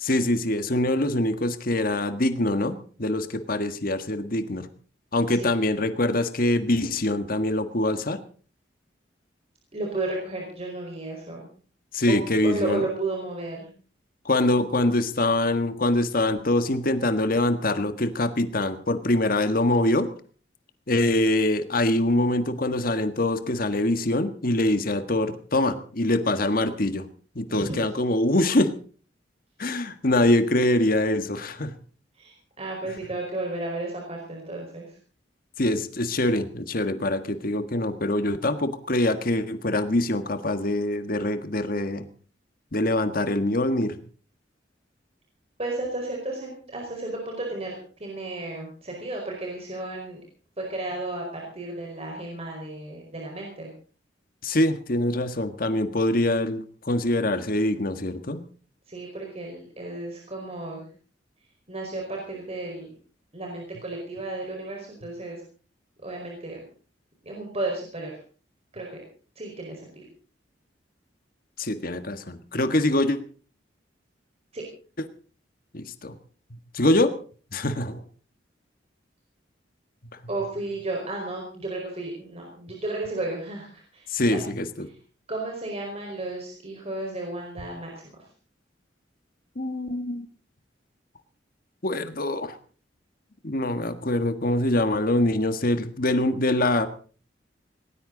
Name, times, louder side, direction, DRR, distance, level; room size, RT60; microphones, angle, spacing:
voice 1, 0.0-4.7 5.1-8.2 11.9-12.8 14.2-20.1 20.9-27.0 27.3-28.7 29.6-31.8 35.6-42.1 42.7-44.0 54.4-58.4 71.6-73.2 75.7-76.2 76.7-77.1 77.5-78.0 84.1-84.9 89.5-90.3 91.8-92.5 93.4-96.9, left 1 dB, 55° left, 9 dB, 1.6 m, -24 dB
voice 2, 9.7-11.5 12.1-12.2 12.4-13.7 27.5-27.9 32.1-35.0 45.6-50.2 50.6-53.7 58.9-60.8 61.7-62.9 63.3-65.4 66.0-66.6 67.2-68.1 68.7-68.9 69.3-70.0 74.5-74.6 80.3-84.4 85.3-88.0, right 2 dB, 35° right, -1 dB, 4.9 m, -33 dB
18.5 x 18.5 x 4.0 m, 0.40 s
head